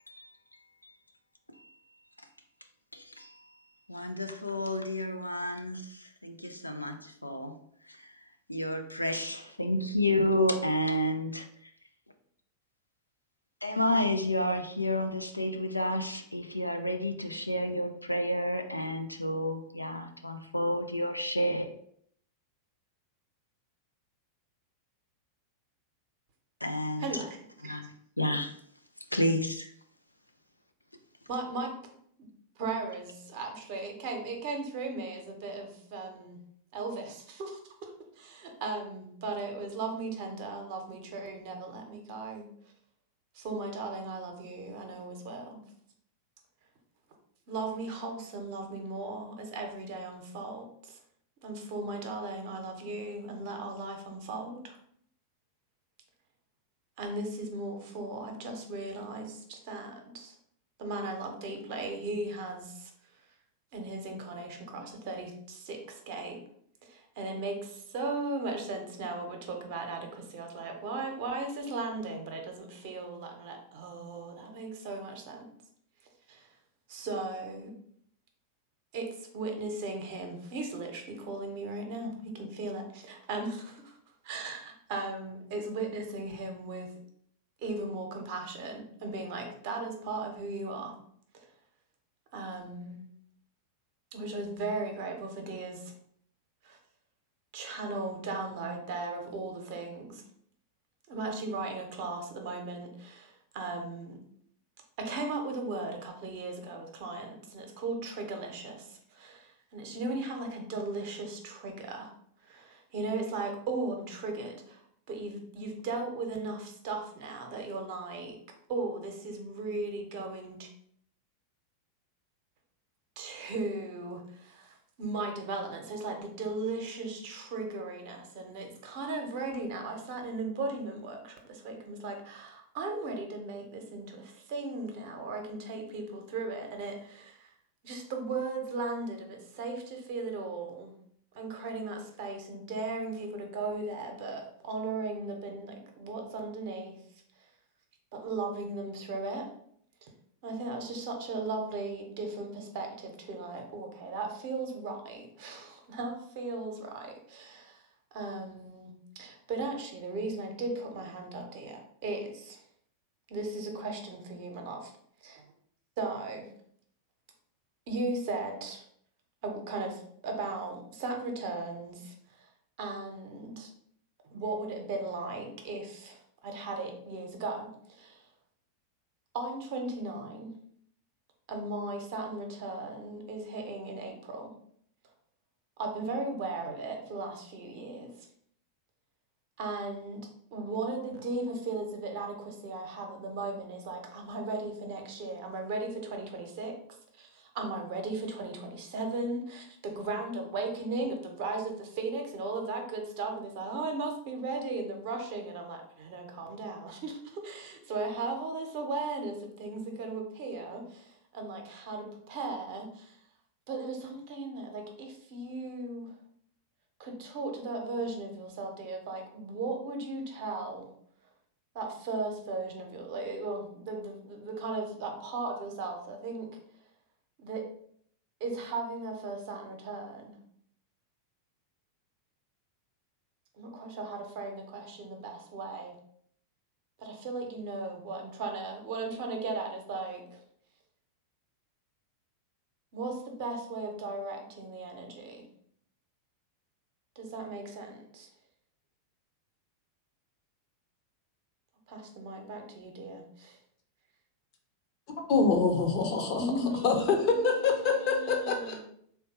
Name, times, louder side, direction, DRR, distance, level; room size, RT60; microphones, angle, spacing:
voice 1, 2.9-3.4 3.9-7.5 7.9-8.1 8.5-11.5 13.6-21.7 26.6-27.1 27.6-28.5 29.1-29.7, left 1 dB, 85° left, 7 dB, 0.3 m, -30 dB
voice 2, 27.0-27.8 31.3-31.7 32.6-36.4 36.7-42.5 43.3-45.6 47.5-51.0 51.4-54.8 57.0-60.3 60.8-62.9 63.7-66.4 66.8-75.5 76.3-76.5 76.9-77.7 78.9-84.0 84.2-86.9 87.6-90.9 91.3-91.5 92.3-93.1 94.1-95.9 96.6-96.8 97.5-100.2 101.1-104.2 105.0-112.1 112.4-114.8 115.1-118.4 118.7-120.7 123.2-137.5 137.8-140.9 141.3-147.0 147.4-147.5 148.1-149.5 150.0-150.1 150.4-157.8 158.1-162.6 163.3-164.9 165.2-165.5 166.0-166.5 167.9-168.8 169.4-172.5 172.8-173.7 174.3-178.3 179.3-180.5 181.5-184.5 185.8-188.3 189.6-196.7 197.2-213.2 213.7-216.1 217.0-220.9 221.7-226.6 227.4-227.7 228.4-230.4 233.6-236.0 237.0-240.4 242.9-245.4 247.2-248.3 251.9-253.6 256.4-258.8, right 3 dB, 50° right, 4 dB, 0.7 m, -37 dB
voice 3, 255.3-256.4 256.8-257.2 257.4-258.8, left 4 dB, 45° left, 3 dB, 0.8 m, -25 dB
3.5 x 2.2 x 4.1 m, 0.66 s
figure-of-eight pair, 90°, 0 cm